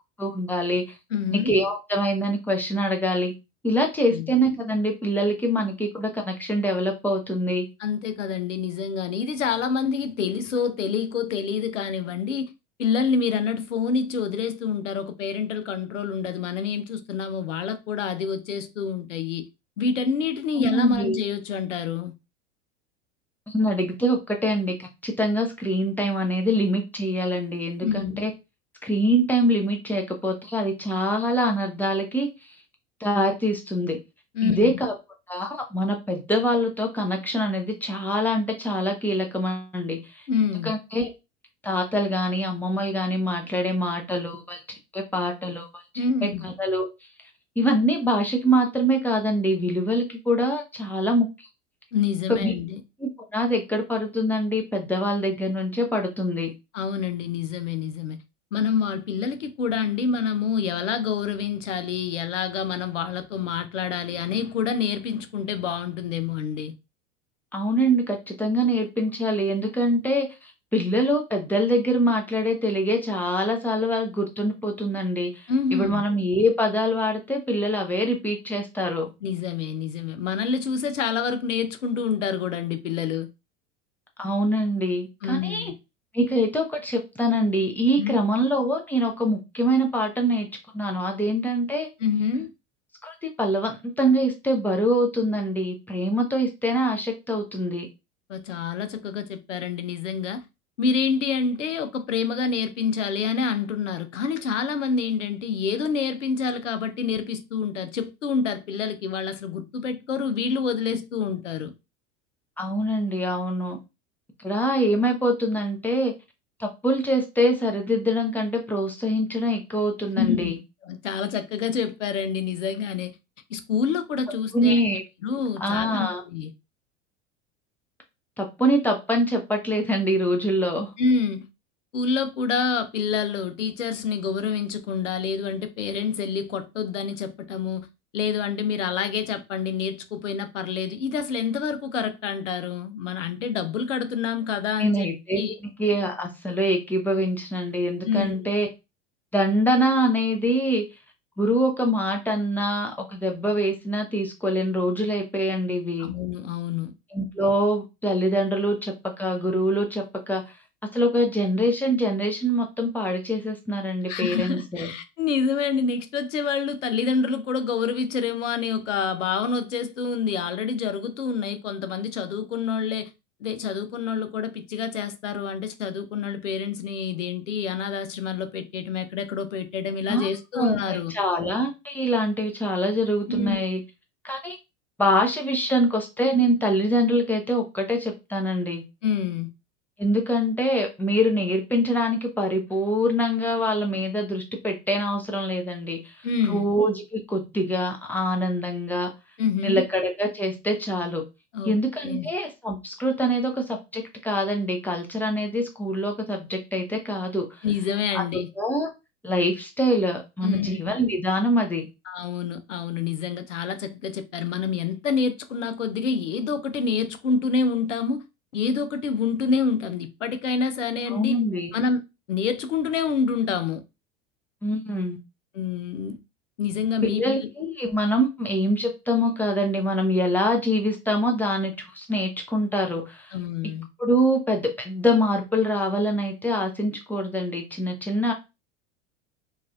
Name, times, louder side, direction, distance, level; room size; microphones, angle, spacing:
voice 1, 0.2-0.9 1.3-3.3 3.6-7.7 20.6-21.2 23.5-27.9 28.2-28.3 28.8-32.3 33.0-34.0 34.4-34.9 35.3-40.3 40.6-41.1 41.6-45.8 46.2-46.9 47.6-51.3 52.3-52.5 53.0-56.5 67.5-79.1 84.2-85.7 86.1-90.5 90.7-91.9 93.0-97.9 112.6-113.8 114.4-116.1 116.6-120.6 124.5-125.0 125.6-126.2 128.4-130.9 144.8-145.4 145.8-148.7 149.3-150.9 151.4-156.1 157.1-160.5 160.8-164.9 180.1-180.3 180.5-183.8 184.2-184.6 185.0-188.8 190.0-199.1 199.6-201.2 201.6-207.6 208.1-208.3 208.6-208.9 209.2-211.9 221.1-221.7 224.6-225.2 227.1-233.3 234.0-238.3, equal, 5° left, 0.6 m, -24 dB
voice 2, 1.1-1.5 4.1-4.3 7.8-12.5 12.8-19.5 19.8-22.1 27.8-28.2 34.3-34.8 40.3-40.7 46.0-46.5 51.9-52.8 56.7-58.2 58.5-66.7 75.5-76.0 79.2-83.3 85.2-85.7 88.0-88.2 92.0-92.5 98.3-100.4 100.8-111.7 120.2-120.5 120.8-123.1 123.5-124.8 125.2-126.5 131.0-131.5 131.9-137.9 138.1-145.1 145.3-145.5 148.0-148.5 156.0-156.9 164.1-173.1 173.4-181.1 183.3-183.7 189.0-189.5 196.2-196.7 199.4-199.8 201.5-201.8 202.0-202.3 207.6-208.5 210.4-210.8 212.1-218.2 218.5-221.4 221.7-222.0 222.3-223.8 225.5-226.2 226.6-227.3 233.3-233.9, left 6 dB, 80° left, 0.5 m, -27 dB
2.9 x 2.4 x 2.4 m
figure-of-eight pair, 80°, 36 cm